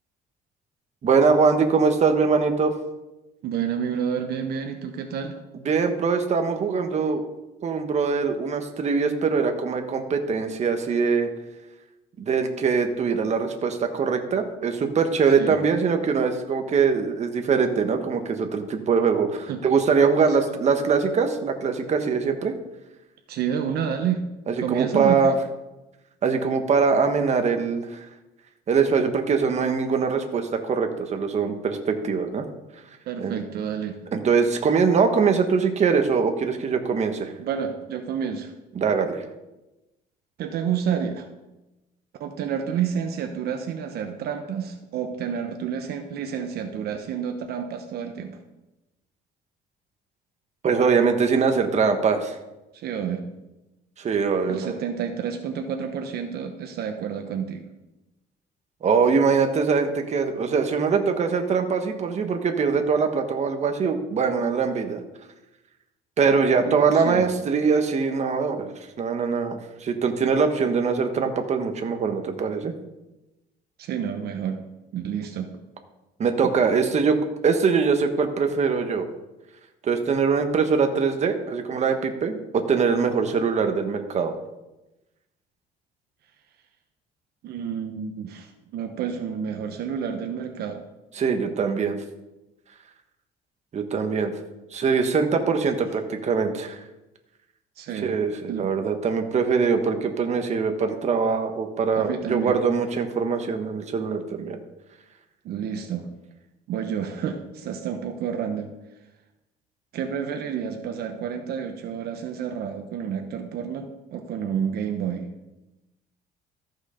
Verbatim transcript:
Buena, Wandy, ¿cómo estás, mi hermanito? Bueno, mi brother, bien, bien. ¿Y tú qué tal? Bien, bro, estábamos jugando con un brother unas trivias, pero era como de competencia, así de del que tuviera la respuesta correcta. Es súper chévere Sí. también, sino que una vez como que es diferente, ¿no? Como que es otro tipo de juego. ¿Te gustaría jugar las, las clásicas? La clásica así de siempre. Sí, de una, dale. Así como Comienza mejor. para, así como para amenar el, el espacio, porque eso no hay ninguna respuesta correcta, solo son perspectivas, ¿no? En- Perfecto, dale. Entonces, comien- no, comienza tú si quieres o, o quieres que yo comience. Bueno, yo comienzo. Dágale. ¿Qué te gustaría? ¿Obtener tu licenciatura sin hacer trampas o obtener tu licen- licenciatura haciendo trampas todo el tiempo? Pues obviamente sin hacer trampas. Sí, obvio. Sí, obvio, El no. setenta y tres punto cuatro por ciento está de acuerdo contigo. O imagínate esa gente que, o sea, si uno le toca hacer trampas, sí por sí, porque pierde toda la plata o algo así, bueno, una gran vida. Pero ya toda la Sí, maestría, sí, no, no, no, no. Si tú tienes la opción de no hacer trampa, pues mucho mejor, ¿no te parece? sí, no, mejor. Listo. Me toca, este yo, este yo ya sé cuál prefiero yo. Entonces, tener una impresora tres D, así como la de Pipe, o tener el mejor celular del mercado. Mm, no, pues un mejor celular del mercado. Sí, yo también, yo también. sesenta por ciento prácticamente. Sí, Sí, sí, la l- verdad también preferido porque pues me sirve para el trabajo, a para... mí Yo guardo también. mucha información en el celular también. Listo. Voy yo. Esta está un poco random. ¿Qué preferirías, pasar cuarenta y ocho horas encerrado con un actor porno o con un Game Boy?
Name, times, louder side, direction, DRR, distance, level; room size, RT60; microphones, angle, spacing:
voice 1, 1.0-2.7 5.6-7.2 7.6-11.3 12.2-22.5 24.5-25.3 26.2-28.0 28.7-32.4 33.2-33.4 34.1-37.3 38.7-39.2 50.6-52.4 54.0-54.8 58.8-65.0 66.2-68.7 69.0-72.7 76.2-77.2 77.4-79.0 79.8-84.3 91.2-92.0 93.7-94.3 94.7-96.8 98.0-104.6, right 5 dB, 40° right, 5 dB, 1.4 m, -22 dB
voice 2, 3.4-5.4 15.4-15.6 19.5-19.6 23.3-24.2 24.6-25.3 33.1-34.0 37.4-38.5 40.4-41.3 42.2-48.4 52.7-53.3 54.5-57.7 66.7-67.3 73.8-74.6 74.9-75.5 87.4-90.8 97.8-98.2 98.5-98.7 102.0-102.6 105.4-106.1 106.7-108.7 109.9-115.3, right 8 dB, 70° right, 5 dB, 1.0 m, -29 dB
14.0 x 6.3 x 5.1 m, 0.99 s
cardioid pair, 110°, 17 cm